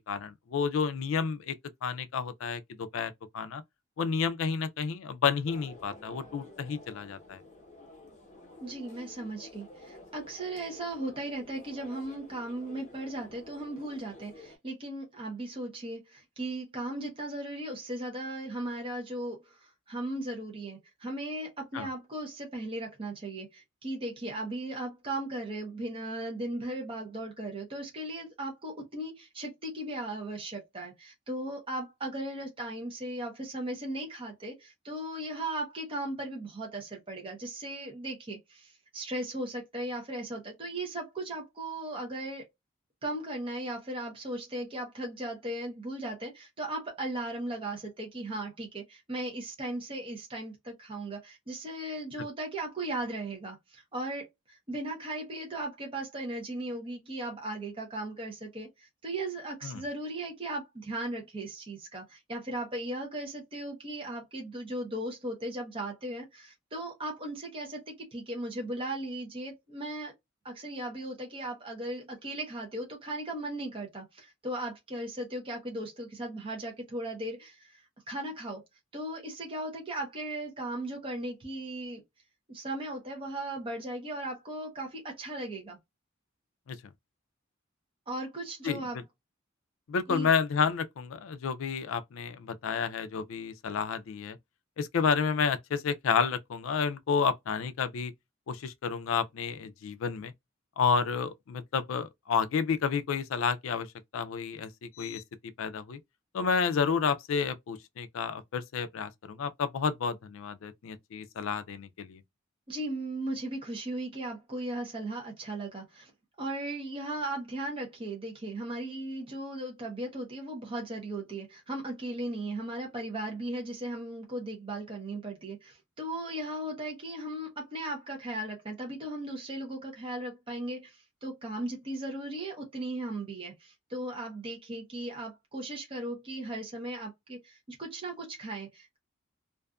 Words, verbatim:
के कारण। वो जो नियम एक खाने का होता है कि दोपहर को खाना, वो नियम कहीं न कहीं बन ही नहीं पाता, वो टूटता ही चला जाता है। जी, मैं समझ गई। अक्सर ऐसा होता ही रहता है कि जब हम काम में पड़ जाते हैं तो हम भूल जाते हैं। लेकिन आप भी सोचिए कि काम जितना ज़रूरी है उससे ज़्यादा हमारा जो हम ज़रूरी हैं। हमें अपने हाँ, आप को उससे पहले रखना चाहिए कि देखिए अभी आप काम कर रहे हैं, बिना दिन भर भाग-दौड़ कर रहे हो तो इसके लिए आपको उतनी शक्ति की भी आवश्यकता है। तो आप अगर टाइम से या फिर समय से नहीं खाते तो यह आपके काम पर भी बहुत असर पड़ेगा। जिससे देखिए स्ट्रेस हो सकता है या फिर ऐसा होता है। तो ये सब कुछ आपको अगर कम करना है या फिर आप सोचते हैं कि आप थक जाते हैं, भूल जाते हैं, तो आप अलार्म लगा सकते हैं कि हाँ, ठीक है, मैं इस टाइम से इस टाइम तक खाऊँगा। जिससे जो होता है कि आपको याद रहेगा और बिना खाए-पिए तो आपके पास तो एनर्जी नहीं होगी कि आप आगे का काम कर सकें। तो ये ज़ अक्स हुँ, ज़रूरी है कि आप ध्यान रखें इस चीज़ का। या फिर आप यह कर सकते हो कि आपके दो जो दोस्त होते हैं जब जाते हैं, तो आप उनसे कह सकते हैं कि ठीक है, मुझे बुला लीजिए, मैं अक्सर यह भी होता है कि आप अगर अकेले खाते हो तो खाने का मन नहीं करता, तो आप कर सकते हो कि आपके दोस्तों के साथ बाहर जाके थोड़ा देर खाना खाओ। तो इससे क्या होता है कि आपके काम जो करने की समय होता है वह बढ़ जाएगी और आपको काफ़ी अच्छा लगेगा। अच्छा। और कुछ जी, जो आप बिल्कुल। बिल्कुल, ये मैं ध्यान रखूँगा जो भी आपने बताया है, जो भी सलाह दी है, इसके बारे में मैं अच्छे से ख़्याल रखूँगा, इनको अपनाने का भी कोशिश करूँगा अपने जीवन में और मतलब आगे भी कभी कोई सलाह की आवश्यकता हुई, ऐसी कोई स्थिति पैदा हुई, तो मैं ज़रूर आपसे पूछने का फिर से प्रयास करूँगा। आपका बहुत-बहुत धन्यवाद इतनी अच्छी सलाह देने के लिए। जी, मुझे भी खुशी हुई कि आपको यह सलाह अच्छा लगा। और यह आप ध्यान रखिए, देखिए हमारी जो तबीयत होती है वो बहुत ज़रूरी होती है। हम अकेले नहीं हैं, हमारा परिवार भी है जिसे हमको देखभाल करनी पड़ती है। तो यह होता है कि हम अपने आप का ख़्याल रखना है, तभी तो हम दूसरे लोगों का ख़्याल रख पाएँगे। तो काम जितनी ज़रूरी है उतनी ही हम भी हैं। तो आप देखिए कि आप कोशिश करो कि हर समय आपके कुछ ना कुछ खाएँ।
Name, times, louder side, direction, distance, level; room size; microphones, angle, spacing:
voice 1, 0.1-1.6 1.8-3.6 4.0-7.4 21.7-21.9 59.6-59.8 86.7-86.8 88.6-88.8 89.9-94.4 94.8-98.1 98.5-100.3 100.8-103.9 104.1-105.2 105.6-106.0 106.3-112.2, left 6 dB, 80° left, 0.4 m, -30 dB
sound 1, 5.5-14.6, left 2 dB, 35° left, 0.8 m, -51 dB
voice 2, 8.6-19.6 19.9-42.5 43.0-70.1 70.4-78.6 78.9-82.0 82.5-85.8 88.1-89.0 90.1-90.3 112.7-116.1 116.4-139.0, right 1 dB, 25° right, 0.7 m, -37 dB
2.5 x 2.4 x 2.3 m
head